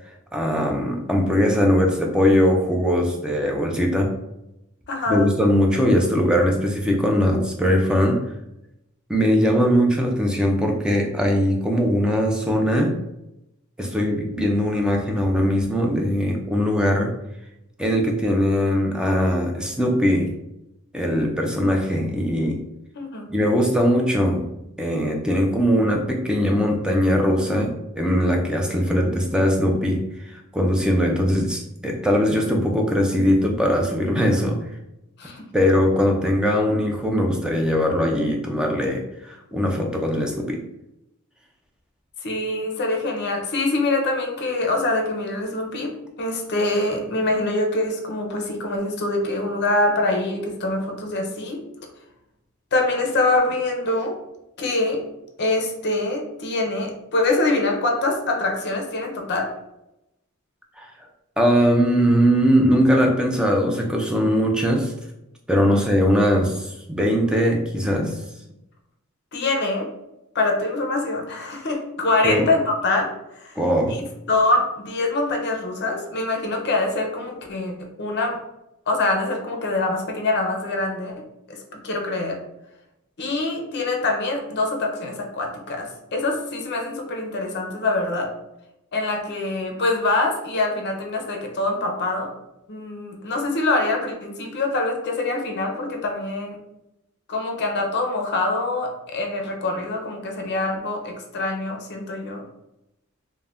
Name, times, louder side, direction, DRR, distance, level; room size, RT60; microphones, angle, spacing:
voice 1, 0.3-4.1 5.1-8.2 9.1-12.9 13.8-17.1 17.8-20.3 20.9-22.6 23.3-24.5 24.8-34.6 35.5-40.6 60.8-60.9 61.4-64.9 65.5-68.2 72.2-72.5 73.6-74.0, equal, 5° right, 1 dB, 0.3 m, -20 dB
voice 2, 4.9-5.3 23.0-23.3 35.2-35.5 42.2-51.6 52.7-54.2 54.6-55.0 55.4-59.5 65.6-65.8 69.3-69.9 70.3-73.6 73.9-78.4 78.9-81.1 81.5-82.4 83.2-88.3 88.9-92.3 92.7-96.6 97.3-102.4, left 2 dB, 50° left, 2 dB, 0.5 m, -24 dB
2.4 x 2.1 x 3.4 m, 0.89 s
head